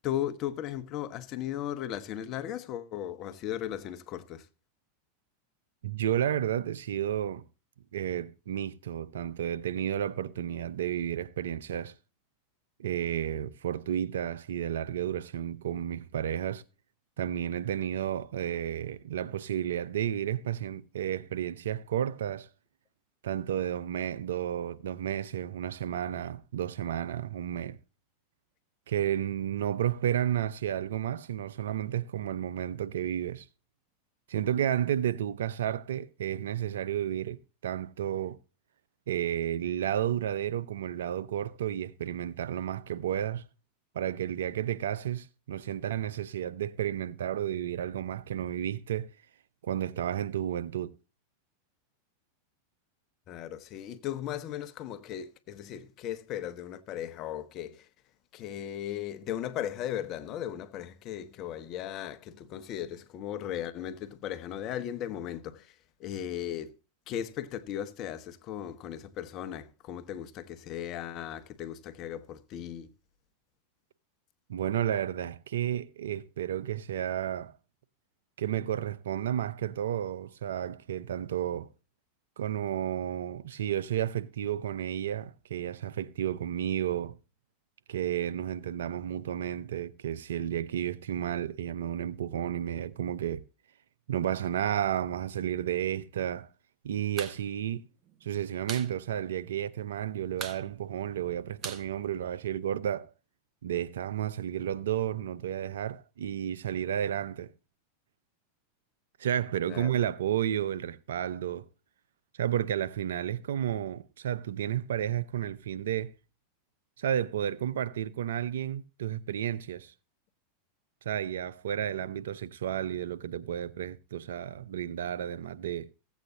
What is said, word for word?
¿Tú, tú, por ejemplo, has tenido relaciones largas o, o has sido relaciones cortas? Yo la verdad he sido eh, mixto, tanto he tenido la oportunidad de vivir experiencias eh, fortuitas y de larga duración con mis parejas. También he tenido eh, la posibilidad de vivir espacien- eh, experiencias cortas, tanto de dos, me- do- dos meses, una semana, dos semanas, un mes, que no prosperan hacia algo más, sino solamente es como el momento que vives. Siento que antes de tú casarte es necesario vivir tanto eh, el lado duradero como el lado corto y experimentar lo más que puedas para que el día que te cases no sientas la necesidad de experimentar o de vivir algo más que no viviste cuando estabas en tu juventud. Claro, sí. ¿Y tú más o menos como que, es decir, qué esperas de una pareja o qué, qué- de una pareja de verdad, ¿no? De una pareja que, que vaya, que tú consideres como realmente tu pareja, no de alguien de momento. Eh, ¿qué expectativas te haces con, con esa persona? ¿Cómo te gusta que sea? ¿Qué te gusta que haga por ti? Bueno, la verdad es que espero que sea, que me corresponda más que todo, o sea, que tanto como si yo soy afectivo con ella, que ella sea afectivo conmigo, que nos entendamos mutuamente, que si el día que yo estoy mal, ella me da un empujón y me diga como que no pasa nada, vamos a salir de esta, y así sucesivamente, o sea, el día que ella esté mal, yo le voy a dar un empujón, le voy a prestar mi hombro y le voy a decir, gorda, de esta vamos a salir los dos, no te voy a dejar y salir adelante. O sea, espero como el Claro. apoyo, el respaldo. O sea, porque a la final es como, o sea, tú tienes parejas con el fin de, o sea, de poder compartir con alguien tus experiencias. O sea, ya fuera del ámbito sexual y de lo que te puede, pre- o sea, brindar, además de,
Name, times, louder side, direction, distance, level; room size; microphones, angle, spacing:
voice 1, 0.0-4.5 53.3-57.9 58.3-65.7 66.0-66.7 67.1-72.9 109.7-109.9, left 11 dB, 45° left, 1.1 m, -37 dB
voice 2, 5.8-7.4 7.9-11.9 12.8-16.6 17.2-22.5 23.2-27.8 28.9-33.5 34.3-37.4 37.6-38.4 39.1-43.4 43.9-49.1 49.6-50.9 74.5-77.5 78.4-81.7 82.4-87.2 87.9-93.4 94.1-96.5 96.8-97.8 98.2-103.1 103.6-107.5 109.2-111.6 112.4-116.1 117.0-119.9 121.0-125.9, right 10 dB, 80° right, 0.6 m, -32 dB
sound 1, 97.2-97.4 97.7-97.8 98.1-98.9 99.2-99.3 99.6-100.0 100.3-102.7, right 7 dB, 35° right, 1.4 m, -41 dB
15.5 x 8.3 x 2.6 m
hypercardioid pair, 105°, 0 cm